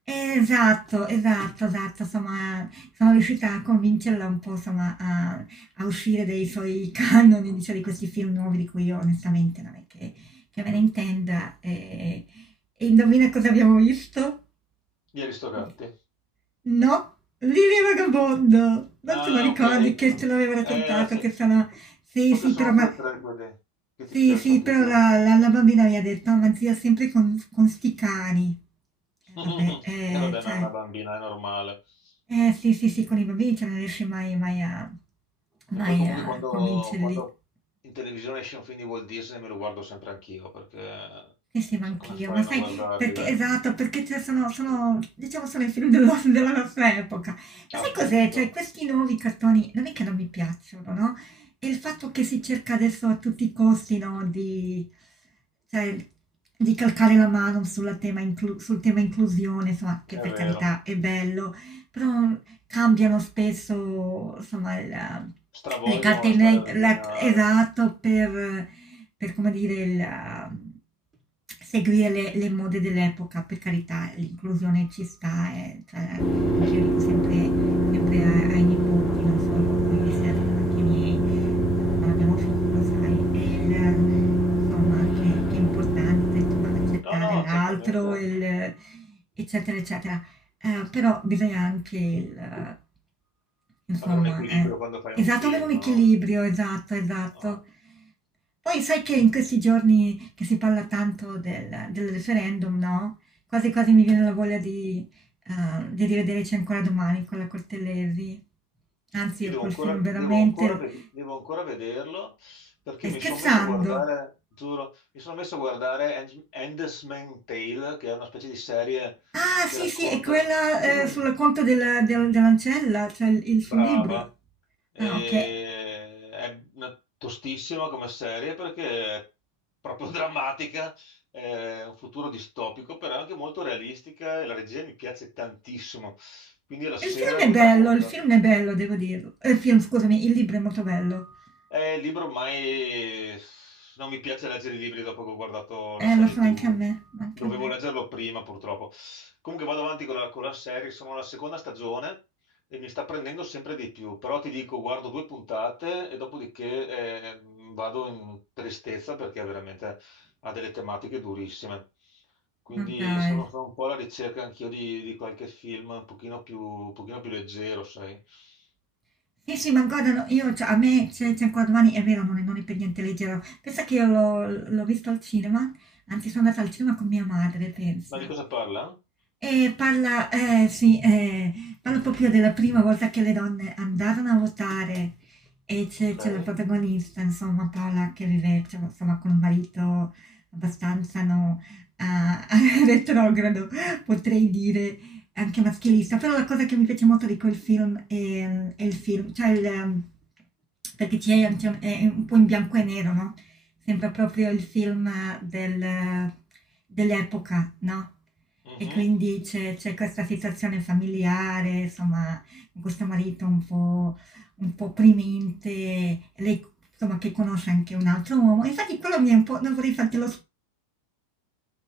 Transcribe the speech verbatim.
Esatto, esatto, esatto, insomma, sono riuscita a convincerla un po', insomma, a, a uscire dai suoi canoni, diciamo, di questi film nuovi di cui io onestamente non è che, che me ne intenda. E, e indovina cosa abbiamo visto? Gli Aristogatti. No, Lily e Vagabondo. Non te lo Ah, ok. ricordi che te l'avevo Eh, raccontato, che sì. sono... Sì, Cosa sì, però, sono ma... quei tre quelli che ti Sì, sì, piacciono di però più? la, la- la bambina mi ha detto, "Oh, ma zia, sempre con, con sti cani." Eh, vabbè, E eh, vabbè, ma è una cioè... bambina, è normale. Eh sì, sì, sì, con i bambini cioè, non riesci mai, mai a, E poi mai comunque a quando, convincerli. quando in televisione esce un film di Walt Disney me lo guardo sempre anch'io, perché Sì, sì, ma cioè, come anch'io, fai ma a non sai, perché, guardarli? esatto, perché cioè, sono, sono, diciamo, sono i film dello- della nostra epoca. Ma sai cos'è? Cioè, Appunto. questi nuovi cartoni non è che non mi piacciono, no? È il fatto che si cerca adesso a tutti i costi, no, di, cioè, di calcare la mano sulla tema inclu- sul tema inclusione, insomma, che È per vero. carità è bello, però cambiano spesso, insomma, il- le Stravolgono carte la in storia re- la- originale. esatto, per, per, come dire, il, seguire le, le mode dell'epoca, per carità, l'inclusione ci sta, eh, cioè, come io dico sempre, sempre ai, ai nipoti, non solo quelli servono anche i miei, non abbiamo figli, lo sai, e il, insomma, che, che è importante, insomma, No, accettare no, l'altro, certamente. il- eccetera, eccetera. Eh, però bisogna anche, il, Avere un insomma, eh, equilibrio quando fai un esatto, avere un film, no? equilibrio, esatto, esatto. No. Poi sai che in questi giorni che si parla tanto del, del referendum, no? Quasi quasi mi viene la voglia di, eh, di rivedere C'è ancora domani con la Cortellesi. Anzi, Io io devo quel ancora, film devo ancora, veramente... ve- devo ancora vederlo perché Stai mi sono messo a scherzando? guardare, giuro, mi sono messo a guardare Hand- Handmaid's Tale, che è una specie di serie Ah, che sì, sì, è racconta... quella eh, sul conto del- del- dell'ancella, cioè il, il suo libro. Brava. Ah, ok. E è una- tostissima come serie perché è proprio drammatica, è un futuro distopico, però è anche molto realistica e la regia mi piace tantissimo. Quindi la Il film sera è mi bello, il racconta. film è bello, devo dirlo. Eh, Il film, scusami, il libro è molto bello. Eh, il libro ormai non mi piace leggere i libri dopo che ho guardato la Eh, lo serie so, anche a T V. me, anche a Dovevo me. leggerlo prima, purtroppo. Comunque vado avanti con la, con la serie, sono alla seconda stagione e mi sta prendendo sempre di più. Però ti dico, guardo due puntate e dopodiché eh, vado in tristezza perché veramente ha delle tematiche durissime. Ma Quindi sono, dai. sono un po' alla ricerca anch'io di, di qualche film un pochino più, un pochino più leggero, sai? Sì, sì, ma guarda, no, io, cioè, a me c'è c'è ancora domani, è vero, non è, non è per niente leggero. Pensa che io l'ho l'ho visto al cinema, anzi sono andata al cinema con mia madre, Ma di pensa. cosa parla? E parla, eh, sì, eh, parla proprio della prima volta che le donne andarono a votare e c'è Ok. c'è la protagonista, insomma, Paola, che vive, cioè, insomma, con un marito abbastanza, no, ah, retrogrado, potrei dire, anche maschilista. Però la cosa che mi piace molto di quel film è, è il film, cioè il, perché c'è, c'è- è un po' in bianco e nero, no? Sembra proprio il film del- dell'epoca, no? E Mhm. quindi c'è c'è questa situazione familiare, insomma, con questo marito un po', un po' opprimente, e lei, insomma, che conosce anche un altro uomo. Infatti quello mi è un po', non vorrei farti lo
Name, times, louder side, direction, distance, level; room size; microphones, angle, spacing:
voice 1, 0.1-10.1 10.6-12.4 12.8-14.4 16.7-17.1 17.4-22.9 24.1-28.6 29.3-30.7 32.3-35.0 35.7-37.2 41.5-51.4 51.6-54.9 55.7-56.1 56.6-62.4 62.7-65.3 65.9-70.7 71.7-76.3 76.5-77.6 77.9-81.5 81.8-84.2 84.5-89.1 89.4-90.3 90.6-92.8 93.9-94.7 95.2-97.6 98.7-103.1 103.5-105.1 105.5-108.4 109.1-110.8 113.0-114.0 119.3-124.2 125.0-125.5 137.0-141.4 146.0-147.7 162.7-163.5 169.5-175.8 176.1-178.2 179.4-185.2 185.7-190.2 190.5-200.1 201.0-203.4 203.9-206.4 206.9-208.1 208.8-216.7 217.0-220.4, right 4 dB, 15° right, 0.5 m, -23 dB
voice 2, 15.1-15.9 19.1-19.9 20.6-21.2 22.4-23.5 24.0-24.9 29.4-29.8 30.1-31.8 35.9-37.3 37.8-41.3 42.0-43.3 47.7-48.5 60.1-60.7 65.6-67.4 87.0-88.2 94.0-96.0 97.3-97.6 109.4-114.3 114.6-114.9 115.1-119.1 119.7-120.5 120.8-121.3 123.7-124.3 124.9-126.9 127.2-129.2 129.8-138.1 141.7-146.8 147.4-152.2 152.7-161.8 162.7-168.6 178.1-179.0 186.2-186.5 208.6-209.1, left 4 dB, 40° left, 1.3 m, -33 dB
sound 1, 76.2-87.0, right 1 dB, 10° left, 0.9 m, -23 dB
2.9 x 2.5 x 2.7 m
figure-of-eight pair, 90°, 0 cm